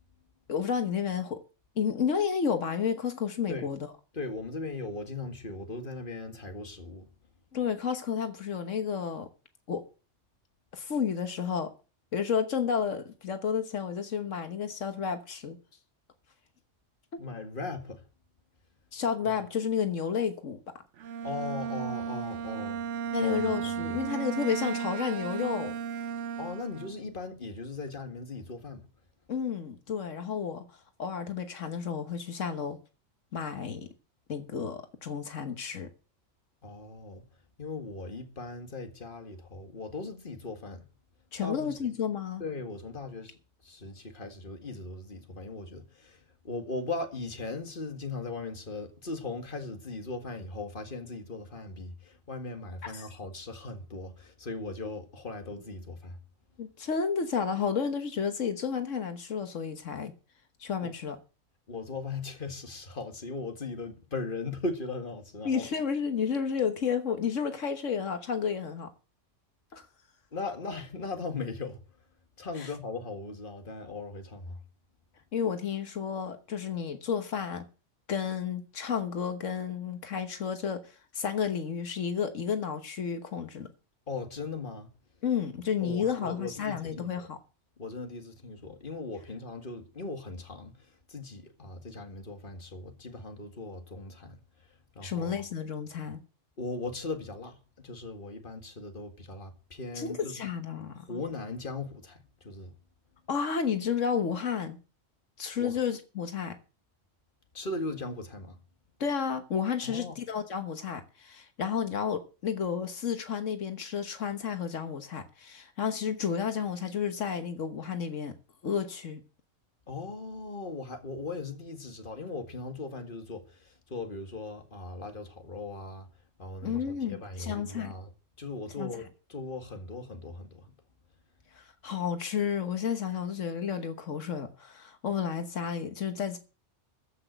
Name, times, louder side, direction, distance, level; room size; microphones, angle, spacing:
voice 1, 0.5-1.4 1.8-3.8 7.5-9.3 9.7-9.8 10.7-11.7 12.1-15.6 18.9-20.6 23.1-25.7 29.3-30.7 31.0-32.8 33.3-33.9 34.3-35.9 41.3-42.4 52.8-53.1 56.6-60.1 60.6-61.2 65.4-68.9 69.7-69.9 72.5-72.7 75.3-77.6 78.1-83.7 85.2-87.4 95.0-96.2 99.9-101.2 103.3-104.8 105.4-106.6 109.0-118.3 118.6-119.2 126.6-127.9 128.8-128.9 131.5-136.4, left 7 dB, 85° left, 1.6 m, -31 dB
voice 2, 4.1-7.1 17.2-18.0 19.2-19.4 21.2-24.0 26.4-28.8 36.6-37.2 37.6-40.9 41.4-41.9 42.4-43.4 43.6-46.2 46.4-56.2 60.8-60.9 61.7-65.6 70.3-71.8 72.4-74.6 84.1-84.9 85.8-87.3 87.8-94.4 95.0-95.4 96.6-100.3 101.1-102.7 105.6-105.8 107.5-108.6 109.8-110.2 119.9-126.1 126.4-128.1 128.4-130.7, left 3 dB, 45° left, 2.2 m, -38 dB
Bowed string instrument, 21.0-27.0, right 7 dB, 75° right, 1.1 m, -35 dB
14.5 x 6.0 x 7.8 m
omnidirectional pair, 1.3 m